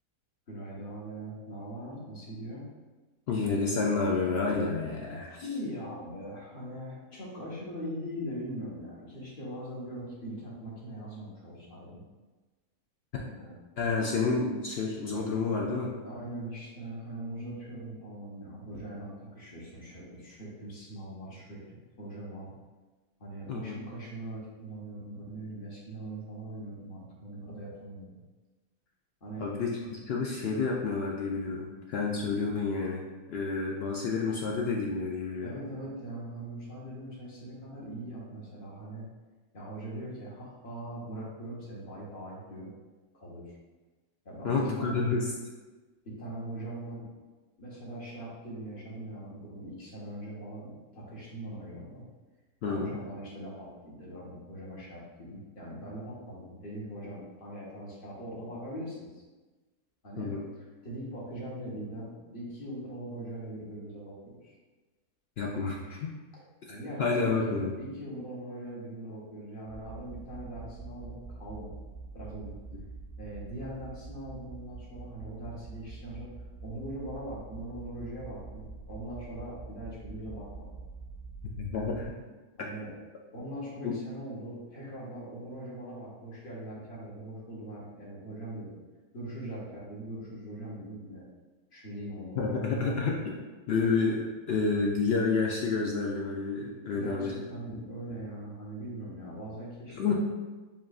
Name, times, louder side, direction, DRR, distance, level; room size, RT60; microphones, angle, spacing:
voice 1, 0.5-2.7 5.4-12.0 13.2-13.5 16.0-22.5 23.2-28.1 29.2-29.5 35.4-39.1 39.5-42.7 43.1-43.5 44.2-45.1 46.0-47.1 47.6-52.0 52.6-59.2 60.0-60.3 60.8-64.5 66.7-71.7 72.1-72.5 73.2-76.3 76.6-80.7 82.6-82.9 83.3-88.8 89.1-91.2 91.7-93.4 96.9-100.1, right 1 dB, 40° left, -6 dB, 1.2 m, -41 dB
voice 2, 3.3-5.4 13.8-15.9 23.5-23.8 29.4-33.0 33.3-35.6 44.4-45.3 52.6-53.0 60.2-60.4 65.4-66.1 66.7-67.7 81.6-82.1 83.8-83.9 92.4-93.4 93.7-97.3 97.7-97.8 99.9-100.1, left 4 dB, 75° left, -2 dB, 0.5 m, -29 dB
sound 1, 69.7-82.1, right 3 dB, 65° right, 0.9 m, -45 dB
7.3 x 2.5 x 2.4 m, 1.2 s
omnidirectional pair, 1.6 m